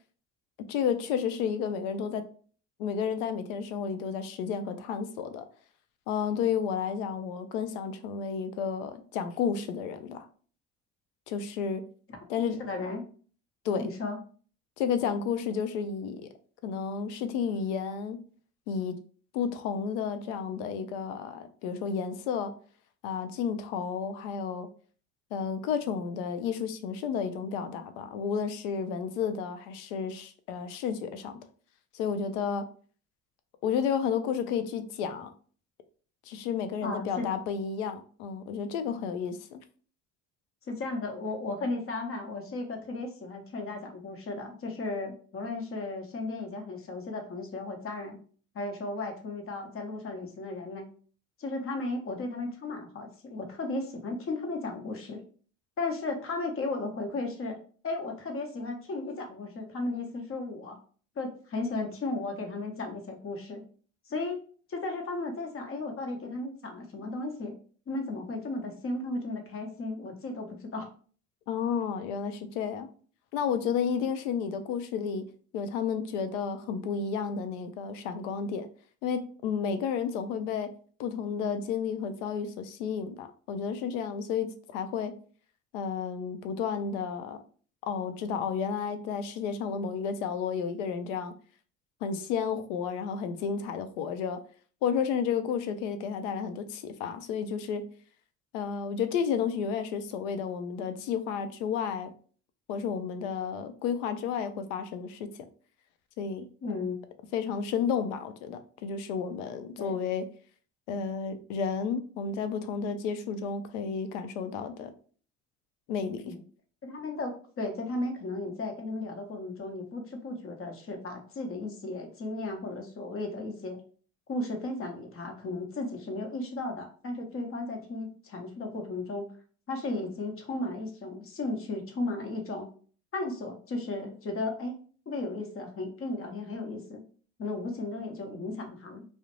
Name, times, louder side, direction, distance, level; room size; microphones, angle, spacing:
voice 1, 0.7-2.2 2.8-5.4 6.1-10.2 11.3-11.8 12.3-12.6 13.6-13.9 14.8-16.3 16.6-18.2 18.7-18.9 19.3-22.5 23.0-24.7 25.3-31.4 31.9-32.6 33.6-35.3 36.3-39.6 71.5-72.9 73.3-75.2 75.5-78.7 79.0-80.7 81.0-85.1 85.7-87.4 87.9-91.3 92.0-94.4 94.8-97.8 98.5-102.1 102.7-105.3 106.2-106.5 107.3-110.3 110.9-114.9 115.9-116.3, left 6 dB, 80° left, 0.5 m, -31 dB
voice 2, 12.6-13.0 13.8-14.2 36.8-37.3 40.7-48.2 48.5-50.9 51.4-55.2 55.8-57.6 57.8-60.8 61.2-63.6 64.1-64.4 64.7-67.5 67.9-70.9 106.6-107.0 109.8-110.0 116.2-116.4 116.8-123.8 124.3-129.3 129.7-132.7 133.1-134.7 135.1-137.0 137.4-139.0, left 2 dB, 35° left, 0.8 m, -35 dB
2.4 x 2.0 x 3.0 m
hypercardioid pair, 70°, 37 cm